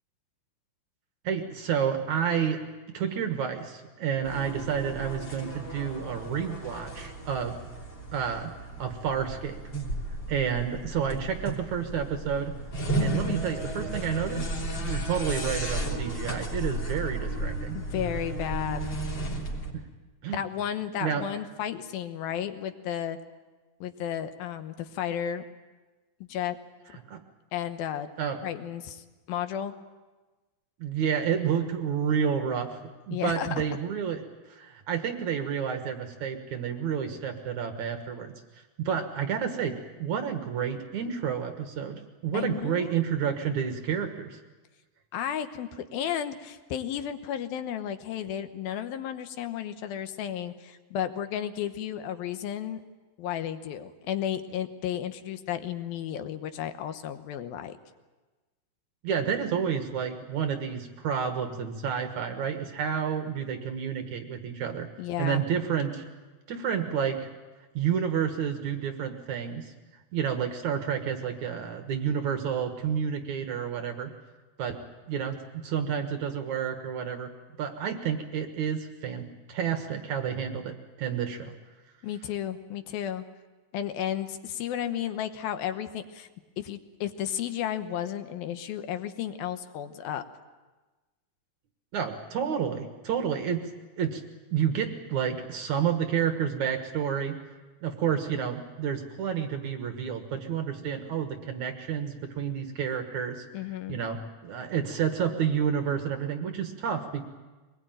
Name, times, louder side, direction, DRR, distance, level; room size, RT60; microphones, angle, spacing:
voice 1, 1.2-2.6 2.9-7.6 8.1-8.5 8.8-9.6 10.3-12.5 13.0-14.5 14.8-17.8 19.7-19.8 20.2-20.4 21.0-21.2 27.1-27.2 28.2-28.4 30.8-32.8 33.1-34.2 34.5-38.3 38.8-44.4 59.0-64.9 65.2-66.0 66.5-67.3 67.7-69.7 70.1-74.1 74.6-74.8 75.1-77.3 77.6-81.5 91.9-94.2 94.5-97.4 97.8-103.4 103.9-107.2, right 7 dB, 60° right, 6 dB, 2.1 m, -30 dB
sound 1, 4.2-19.7, right 1 dB, 30° left, 3.6 m, -34 dB
voice 2, 12.9-13.4 17.7-18.9 20.3-23.2 23.8-25.4 26.3-26.6 27.5-28.1 28.4-29.7 33.1-33.5 42.3-43.0 45.1-52.8 53.2-57.8 65.0-65.4 82.0-83.2 83.7-86.3 86.6-90.2 103.5-104.0, left 10 dB, 70° left, 9 dB, 2.6 m, -33 dB
24.0 x 20.5 x 9.1 m, 1.2 s
omnidirectional pair, 5.0 m